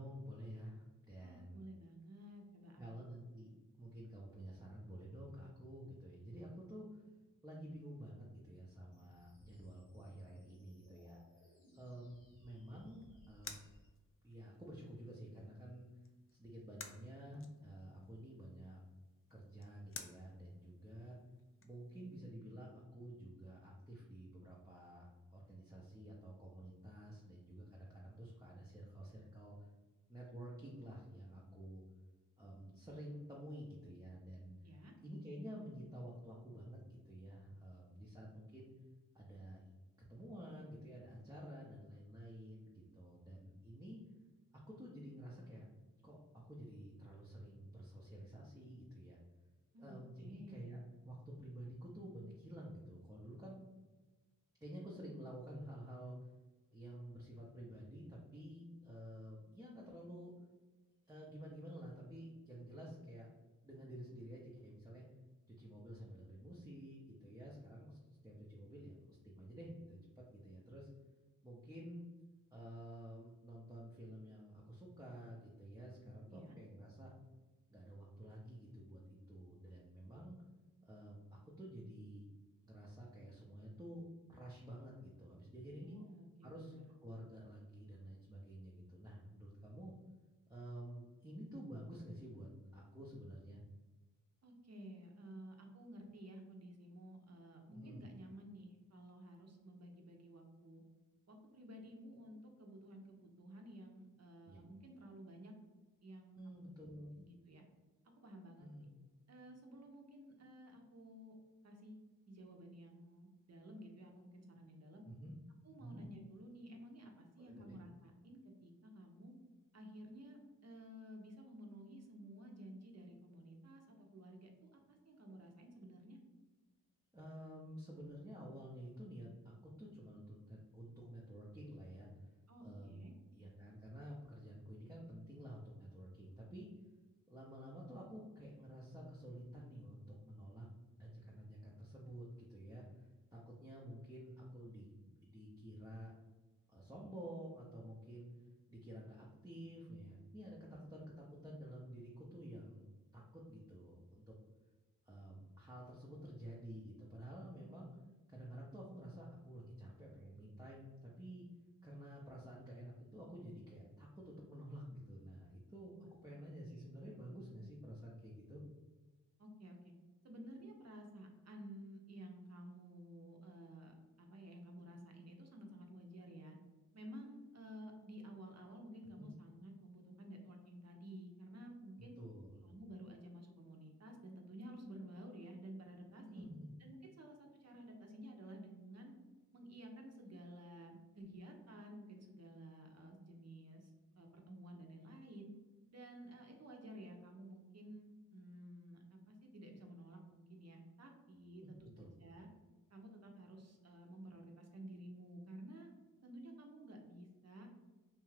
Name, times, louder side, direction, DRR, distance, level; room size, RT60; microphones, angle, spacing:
voice 1, 0.0-1.6 2.8-3.5 3.7-7.0 7.4-11.2 11.8-13.6 14.2-15.9 16.4-18.8 19.3-21.2 21.6-29.7 30.1-31.8 32.4-34.6 35.0-38.7 39.1-39.6 40.1-44.0 44.7-45.6 46.0-49.2 49.8-50.8 51.0-53.6 54.6-56.1 56.7-60.3 61.1-63.3 63.6-65.0 65.5-68.0 68.2-70.9 71.4-72.0 72.5-77.1 77.7-79.0 79.3-80.4 80.8-81.2 81.5-82.3 82.7-86.0 86.4-89.9 90.5-93.6 97.7-98.1 104.5-104.6 106.3-107.1 108.6-108.9 115.0-115.3 115.8-116.0 117.4-117.8 127.1-132.1 132.6-133.0 133.3-136.7 137.3-140.7 141.0-142.8 143.3-146.1 146.7-148.3 148.7-152.9 153.1-154.4 155.1-157.9 158.3-161.4 161.8-168.6 179.2-179.3 182.2-182.6 186.2-186.7 201.6-201.7 202.0-202.1, right 1 dB, 10° right, -5 dB, 0.6 m, -51 dB
voice 2, 1.2-2.8 34.6-34.9 49.7-50.7 76.3-76.6 85.8-86.8 94.4-100.8 101.3-105.5 106.0-106.5 107.2-107.6 108.2-108.9 109.3-111.3 111.6-115.0 115.6-119.3 119.7-126.2 132.5-133.1 166.6-167.1 169.4-169.8 170.2-176.6 176.9-182.2 182.6-186.5 186.8-189.1 189.5-193.9 194.2-195.5 195.9-202.5 202.9-205.9 206.2-207.7, right 1 dB, 45° right, 3 dB, 0.7 m, -54 dB
sound 1, 8.9-13.9, left 1 dB, 85° left, 1.1 m, -65 dB
sound 2, 12.1-22.2, left 5 dB, 40° left, 0.4 m, -58 dB
2.6 x 2.3 x 3.2 m, 1.2 s
cardioid pair, 40°, 36 cm